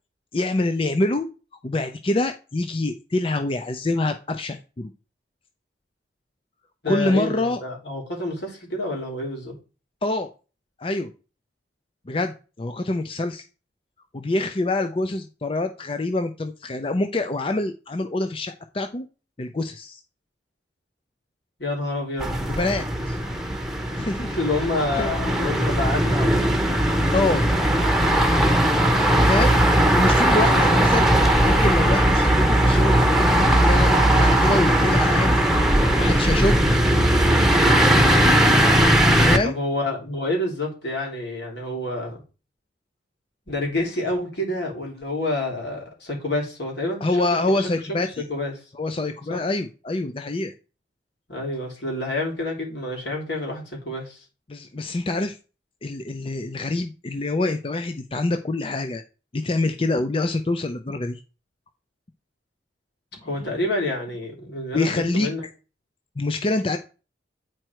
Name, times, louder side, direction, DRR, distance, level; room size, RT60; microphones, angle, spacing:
voice 1, 0.3-1.3 1.6-4.9 6.9-7.6 10.0-10.3 10.8-11.1 12.1-13.4 14.1-19.1 19.4-20.0 22.5-23.2 23.9-24.3 24.9-25.1 27.1-27.5 29.0-29.6 29.9-31.1 31.4-35.3 35.9-36.5 39.1-39.6 47.0-48.2 48.7-50.5 54.5-55.4 55.8-59.0 59.3-61.2 63.2-63.3 64.7-65.3 66.2-66.8, left 2 dB, 30° left, 8 dB, 0.5 m, -25 dB
voice 2, 6.8-9.5 21.6-22.3 24.2-26.3 30.4-30.8 39.4-42.2 43.5-47.1 47.5-47.6 48.3-48.5 49.3-49.4 51.3-54.2 63.2-65.4, left 2 dB, 70° left, -1 dB, 3.3 m, -28 dB
sound 1, 22.2-39.4, right 1 dB, ahead, 0.9 m, -18 dB
8.9 x 4.5 x 4.6 m, 0.33 s
head